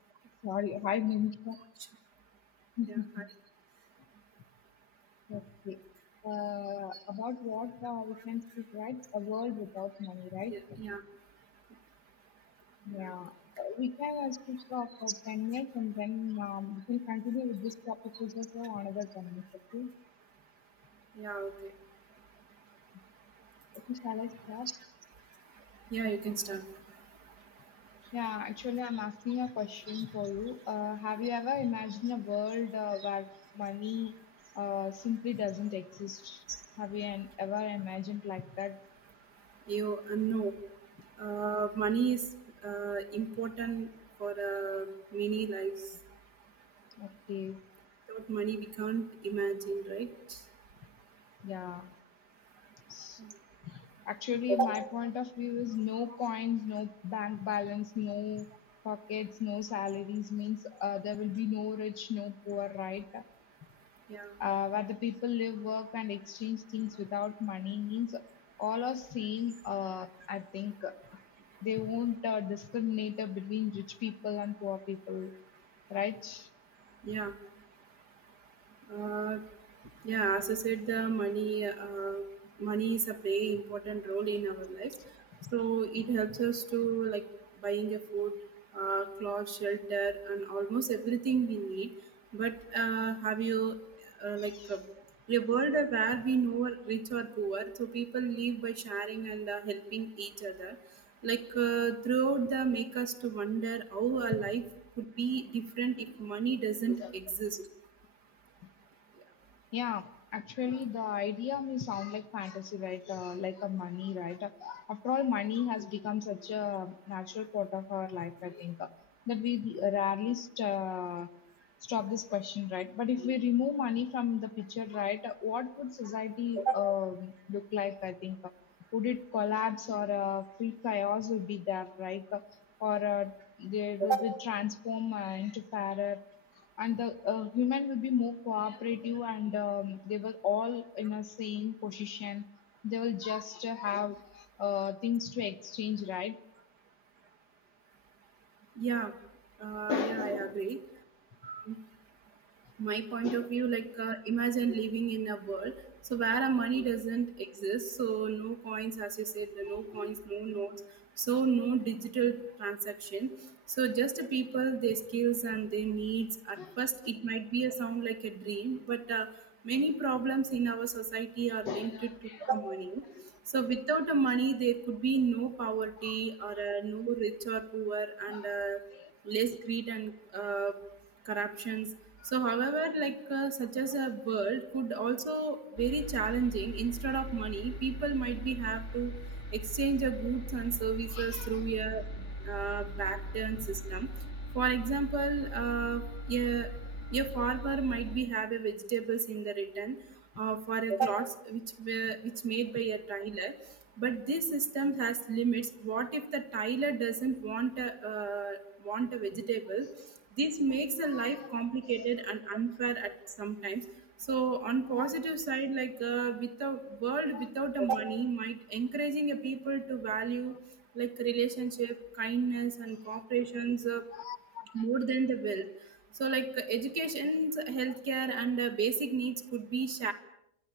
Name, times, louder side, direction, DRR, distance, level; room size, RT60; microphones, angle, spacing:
voice 1, 0.4-1.6 2.8-3.2 5.3-5.8 6.2-10.8 12.9-19.4 19.7-19.9 23.9-24.7 28.1-33.3 33.5-34.1 34.6-36.4 36.8-38.8 47.0-47.6 51.4-51.9 52.9-53.2 53.6-58.5 58.9-63.2 64.4-68.2 68.6-70.9 71.6-75.3 75.9-76.5 85.4-85.5 94.4-94.8 106.9-107.1 109.7-118.9 119.3-121.3 121.8-128.5 128.9-132.4 132.8-133.3 133.6-136.2 136.8-142.4 142.8-146.4 149.9-150.6 153.2-153.5 156.7-156.8 159.6-160.1 166.6-166.8 171.7-172.5 173.2-173.3 176.0-176.2 176.5-176.7 178.3-178.5 178.9-179.1 191.1-191.6 211.1-211.5 212.0-212.1 214.9-215.1 217.3-217.5 223.1-223.2 224.2-224.7, left 9 dB, 85° left, 13 dB, 2.0 m, -35 dB
voice 2, 2.9-3.2 10.5-11.0 12.9-13.1 21.2-21.5 25.9-26.6 29.9-30.0 33.0-33.1 36.5-36.6 39.7-40.5 41.2-42.2 42.6-43.9 44.2-44.9 45.1-45.7 48.1-50.4 53.2-53.3 54.5-54.7 64.1-64.3 77.0-77.3 78.9-79.4 80.0-82.2 82.6-84.9 85.5-87.2 87.6-88.3 88.7-91.9 92.3-93.8 94.2-94.8 95.3-100.8 101.2-104.6 105.0-107.6 126.6-126.8 134.0-134.2 148.8-149.1 149.6-150.8 151.4-151.8 152.8-155.7 156.1-159.1 159.3-160.7 161.2-163.3 163.8-169.3 169.6-172.1 172.5-173.0 173.5-178.8 179.2-180.7 181.3-181.9 182.3-189.1 189.5-192.0 192.4-194.1 194.5-196.0 196.3-196.7 197.1-200.0 200.4-203.5 204.0-208.6 208.8-209.9 210.4-213.1 213.4-213.8 214.3-220.5 221.0-224.0 224.7-225.6 226.2-230.1, right 6 dB, 65° right, 9 dB, 2.8 m, -32 dB
sound 1, 185.8-198.2, equal, 40° left, 3.5 m, -40 dB
27.0 x 24.0 x 8.8 m, 0.79 s
omnidirectional pair, 1.9 m